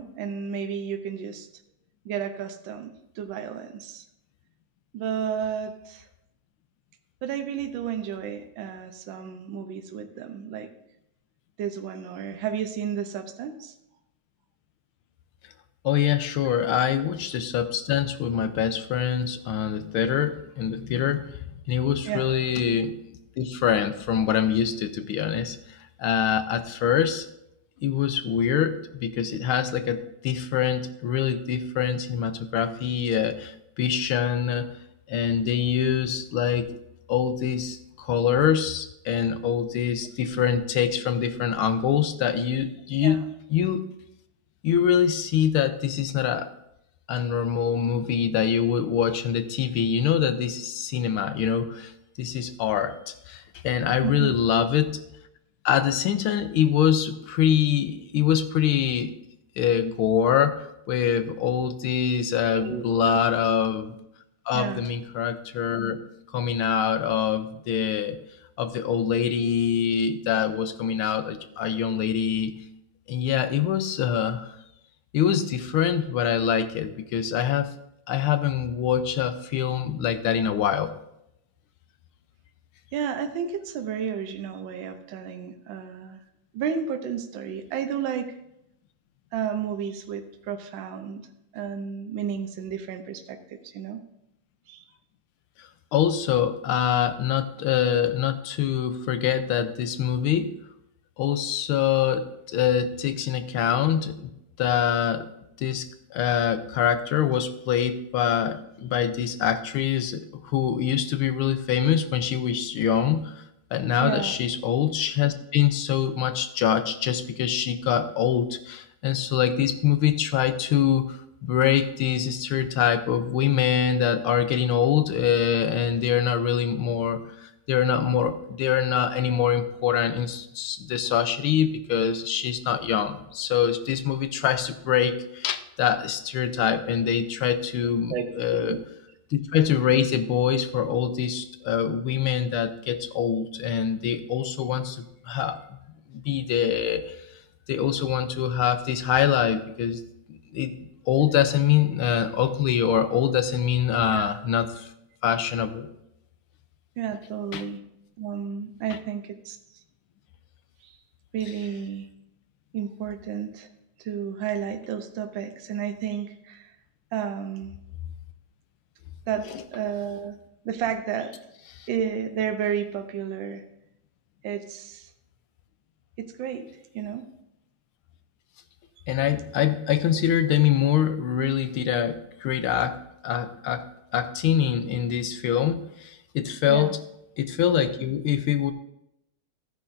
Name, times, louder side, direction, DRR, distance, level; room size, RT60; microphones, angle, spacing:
voice 1, 0.0-1.5 2.0-4.0 4.9-6.1 7.2-10.7 11.6-13.7 16.4-16.5 22.1-22.3 43.0-43.2 54.0-54.3 62.5-63.2 64.5-64.9 82.9-86.2 86.5-88.3 89.3-91.2 91.5-94.0 94.7-94.8 114.0-114.3 138.1-138.8 154.1-154.3 157.0-157.8 158.2-159.6 160.8-161.0 161.3-162.1 162.7-163.7 164.0-166.7 167.1-167.7 169.3-169.5 169.7-170.4 170.6-171.4 171.9-173.6 174.4-175.1 176.2-176.6 176.9-177.2 186.7-186.9, right 8 dB, 70° right, 7 dB, 1.4 m, -32 dB
voice 2, 15.8-21.2 21.7-22.9 23.4-25.6 26.0-27.3 27.8-34.7 35.1-36.7 37.1-43.2 43.5-43.9 44.6-46.5 47.1-51.9 52.2-55.0 55.6-59.1 59.6-63.9 64.5-66.0 66.3-68.2 68.6-72.5 73.1-74.5 75.1-77.7 78.1-80.9 95.6-100.5 101.2-104.3 104.6-105.3 105.6-113.4 113.7-138.8 139.3-145.6 146.1-147.1 147.7-150.0 150.3-150.8 151.1-154.9 155.2-155.9 157.5-157.6 171.7-171.9 179.1-187.0 187.4-188.7, left 9 dB, 75° left, 10 dB, 1.5 m, -24 dB
14.5 x 9.9 x 2.6 m, 0.82 s
omnidirectional pair, 2.4 m